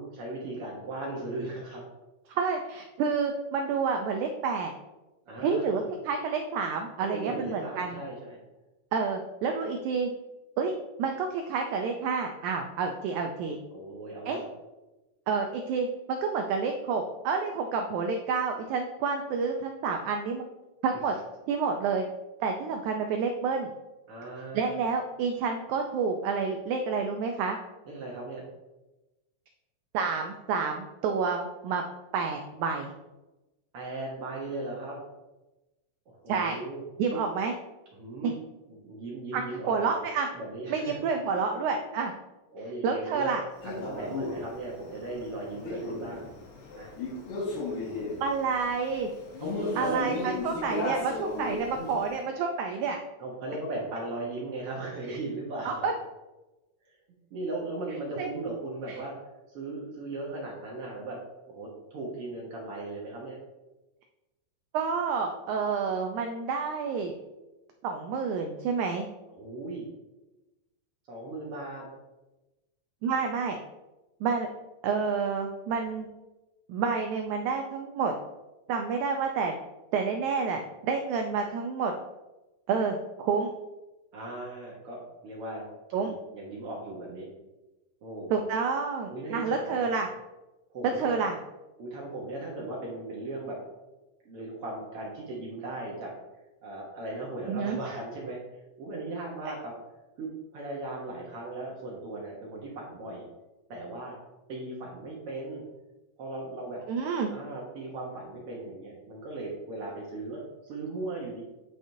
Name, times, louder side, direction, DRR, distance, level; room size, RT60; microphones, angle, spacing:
voice 1, 0.0-1.8 5.3-5.8 7.0-8.4 13.7-14.5 24.1-24.8 27.9-28.5 33.7-35.0 36.1-36.8 37.1-37.2 37.9-38.4 38.7-39.9 40.3-40.9 42.5-43.4 43.6-46.3 46.7-46.9 47.7-48.1 49.4-50.1 51.7-51.9 53.2-55.9 56.8-57.0 57.3-59.1 59.5-61.2 61.5-63.4 69.3-69.8 71.1-71.8 84.1-85.6 86.0-87.3 88.0-88.3 89.1-89.9 90.7-91.2 91.8-93.6 94.2-96.1 96.6-98.4 98.8-99.7 100.2-103.2 103.7-104.2 104.5-105.6 106.2-106.8 107.3-111.4, right 2 dB, 65° right, -3 dB, 1.4 m, -37 dB
voice 2, 2.3-4.7 5.4-8.0 8.9-10.1 10.6-13.6 14.3-14.4 15.3-20.4 20.8-21.1 21.5-22.0 22.4-23.7 24.5-27.6 29.9-31.8 32.1-32.9 36.3-36.6 37.0-37.5 38.2-38.3 39.3-39.4 39.7-40.3 40.7-42.1 42.8-43.4 48.2-49.1 49.8-53.0 55.1-55.2 55.6-55.9 58.2-58.3 64.7-67.1 67.8-69.1 73.0-73.6 74.2-74.5 74.8-76.1 76.7-78.1 78.7-79.6 79.9-81.9 82.7-83.5 85.9-86.1 88.3-90.1 90.9-91.4 97.5-97.8 106.9-107.3, right 5 dB, 85° right, 4 dB, 1.7 m, -29 dB
Male speech man speaking, 43.6-52.2, left 3 dB, 75° left, 2.9 m, -36 dB
8.9 x 5.0 x 2.7 m, 1.0 s
omnidirectional pair, 4.0 m